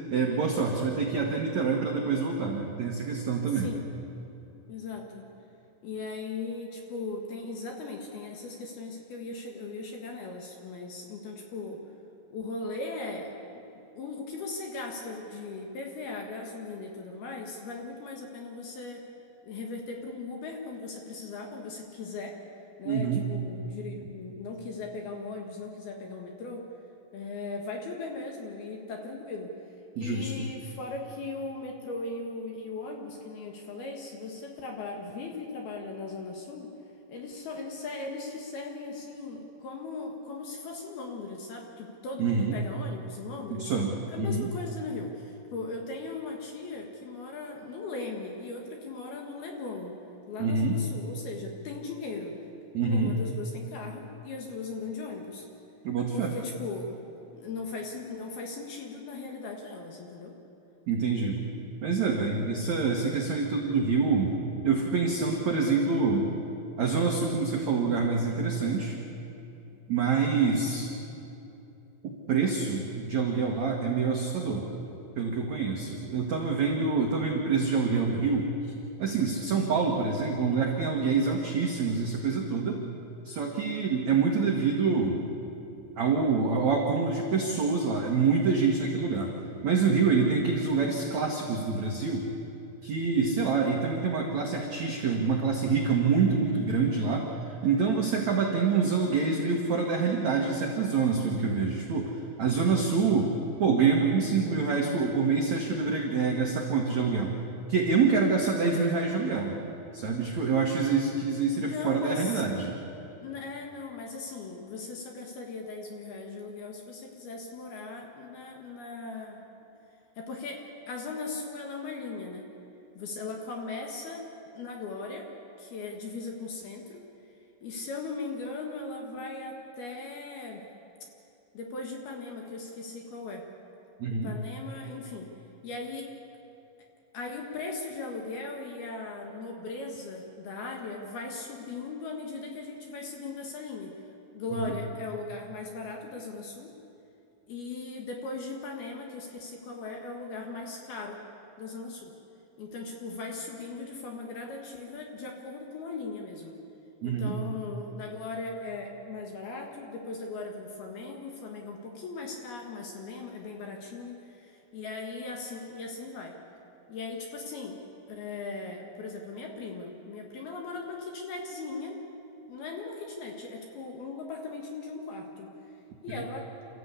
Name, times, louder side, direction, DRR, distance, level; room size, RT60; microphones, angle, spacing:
voice 1, 0.1-3.7 22.8-23.2 30.0-30.5 42.2-42.6 43.5-44.5 50.4-50.8 52.7-53.1 55.8-56.3 60.9-61.4 61.8-64.3 64.6-66.3 66.8-69.0 69.9-70.9 72.0-74.6 75.2-78.5 79.0-82.8 83.2-85.2 86.0-89.3 89.6-92.3 92.8-103.3 103.6-107.3 107.7-109.6 109.9-112.7 134.0-134.3 144.6-144.8 157.0-157.4, right 5 dB, 75° right, 0 dB, 1.7 m, -26 dB
voice 2, 3.5-3.8 4.7-5.2 5.8-11.8 12.3-13.6 13.9-19.0 19.4-22.4 22.8-26.7 27.1-29.5 29.9-36.7 37.1-43.7 44.1-49.9 50.3-52.4 52.8-55.5 56.1-57.0 57.3-60.4 111.6-112.4 113.2-119.4 120.2-122.5 122.9-124.3 124.5-125.3 125.6-127.0 127.6-130.6 131.5-133.5 134.2-135.3 135.6-136.1 137.1-144.0 144.3-146.7 147.5-151.2 151.6-152.1 152.6-156.6 157.0-166.4 166.9-167.8 168.1-172.0 172.5-175.5 176.0-176.5, left 3 dB, 60° left, 1 dB, 3.0 m, -38 dB
28.5 x 14.5 x 8.4 m, 2.8 s
omnidirectional pair, 5.8 m